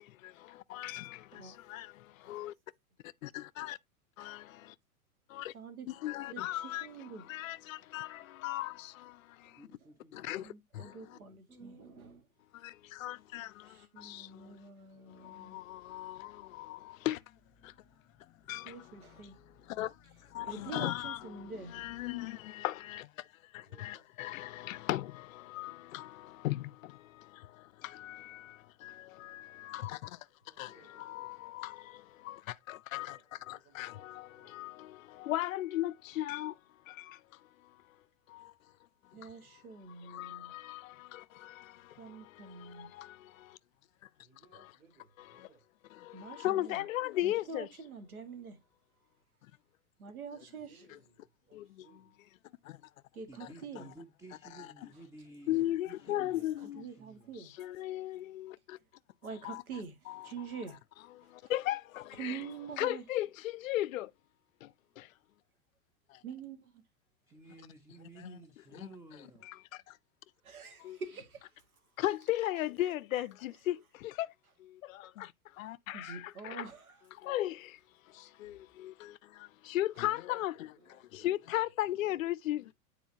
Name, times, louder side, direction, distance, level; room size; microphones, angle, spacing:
voice 1, 0.0-2.5 3.0-3.8 4.2-4.8 5.3-5.5 5.9-6.9 7.3-9.6 10.1-10.9 12.5-14.6 15.1-17.2 17.6-17.7 18.5-18.8 19.7-20.0 20.2-30.3 30.6-33.2 33.5-36.6 36.8-37.8 38.3-38.5 39.0-39.2 40.0-43.6 46.0-47.7 51.5-51.8 52.6-52.8 53.4-53.5 55.5-56.9 57.6-58.8 59.4-59.6 60.1-60.3 61.2-62.4 62.8-64.1 64.6-65.1 66.1-66.2 68.2-68.4 68.8-68.9 69.4-70.0 70.8-71.0 72.0-74.3 74.6-76.7 77.1-77.8 78.0-80.8 81.1-82.7, left 14 dB, 65° left, 0.5 m, -38 dB
voice 2, 5.5-5.9 6.3-7.3 8.2-8.3 9.4-9.6 10.4-12.2 13.7-15.6 18.6-19.4 20.4-22.0 39.1-40.6 42.0-42.9 46.1-46.8 47.2-48.7 50.0-50.8 53.1-53.9 56.6-57.5 59.2-60.8 61.2-61.5 62.2-63.1 66.2-66.8 70.4-71.7 72.0-72.1 72.4-72.5 72.8-73.3 75.9-77.1 78.4-78.5, right 5 dB, 75° right, 1.9 m, -46 dB
voice 3, 9.6-10.3 11.5-12.2 53.3-57.3 67.2-69.5, right 2 dB, 5° right, 0.7 m, -54 dB
voice 4, 10.8-11.4 23.6-24.7 30.5-31.4 33.0-34.6 44.1-45.7 50.3-52.2 80.6-82.7, right 5 dB, 30° right, 4.5 m, -65 dB
sound 1, 15.7-22.5, left 6 dB, 30° left, 0.9 m, -64 dB
9.2 x 4.2 x 2.7 m
figure-of-eight pair, 100°, 44 cm